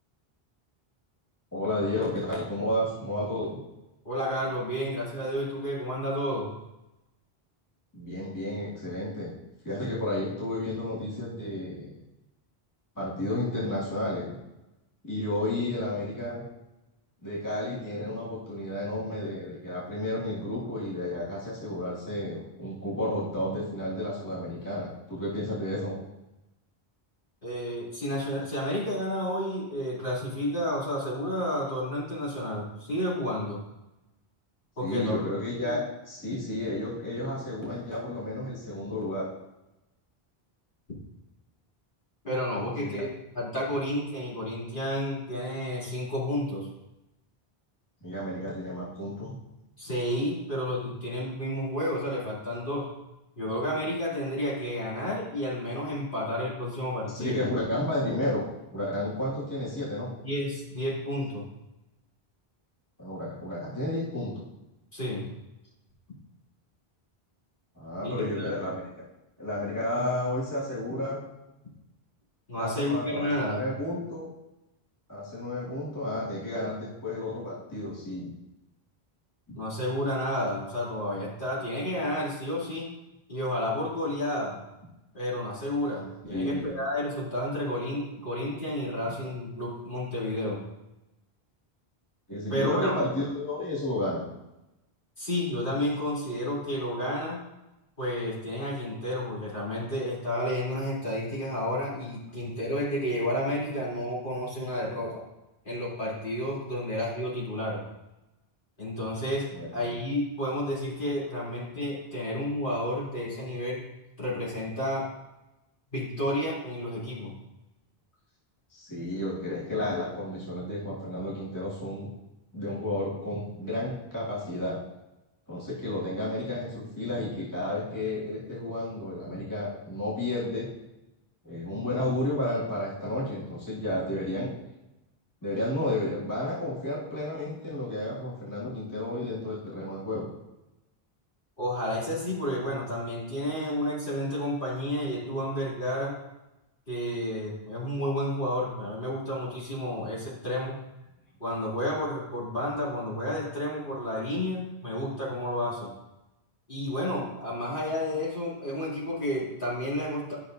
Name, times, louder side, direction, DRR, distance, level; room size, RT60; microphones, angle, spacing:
voice 1, 1.5-3.6 7.9-9.4 9.6-11.9 13.0-14.4 15.0-16.4 17.2-26.0 34.8-35.8 36.1-39.3 42.8-43.0 48.0-49.4 57.1-58.5 58.7-60.1 63.0-64.4 67.8-68.8 69.4-71.2 72.6-73.3 73.5-74.3 75.1-78.3 79.5-79.6 86.3-86.7 89.1-89.2 92.3-94.2 109.5-109.7 113.4-113.5 118.7-122.1 122.5-124.8 125.5-130.7 131.4-134.5 135.4-140.3, left 1 dB, 20° left, -8 dB, 1.8 m, -32 dB
voice 2, 4.0-6.5 27.4-33.6 34.8-35.2 35.6-35.8 42.2-43.1 43.3-46.7 49.8-52.9 53.4-57.4 60.2-61.4 64.9-65.3 68.0-68.5 72.5-73.7 79.5-82.9 83.3-84.6 85.1-90.6 92.5-93.0 95.2-97.4 98.0-105.2 105.6-107.8 108.8-113.8 114.2-115.1 115.9-117.3 141.6-146.1 146.9-150.7 151.4-155.9 156.7-160.3, left 1 dB, 55° left, -8 dB, 2.9 m, -31 dB
11.5 x 5.9 x 2.6 m, 0.96 s
omnidirectional pair, 1.1 m